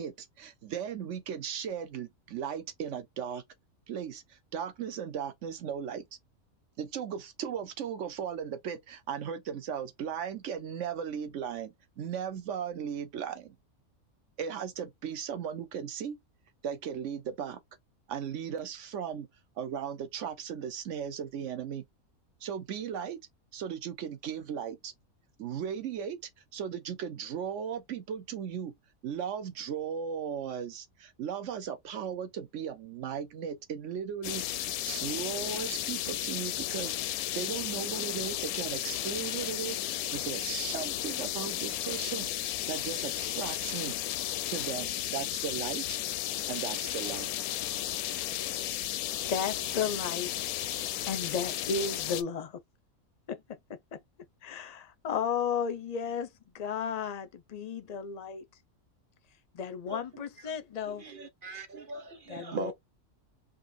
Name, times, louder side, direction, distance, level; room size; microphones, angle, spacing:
voice 1, 0.0-3.4 3.9-6.0 6.8-13.5 14.4-16.2 16.6-17.6 18.1-19.3 19.6-21.8 22.4-23.2 23.5-24.9 25.4-26.2 26.5-28.7 29.0-42.3 42.7-43.9 44.5-45.9 46.5-47.5, right 8 dB, 60° right, 1.2 m, -37 dB
sound 1, 34.2-52.2, left 13 dB, 85° left, 1.0 m, -34 dB
voice 2, 49.3-50.3 51.0-52.6 53.3-53.4 54.4-56.3 56.5-58.4 59.5-61.0 62.3-62.7, left 6 dB, 45° left, 0.5 m, -33 dB
voice 3, 59.9-60.2 60.9-62.7, right 3 dB, 45° right, 0.8 m, -40 dB
5.3 x 2.7 x 2.6 m
omnidirectional pair, 1.5 m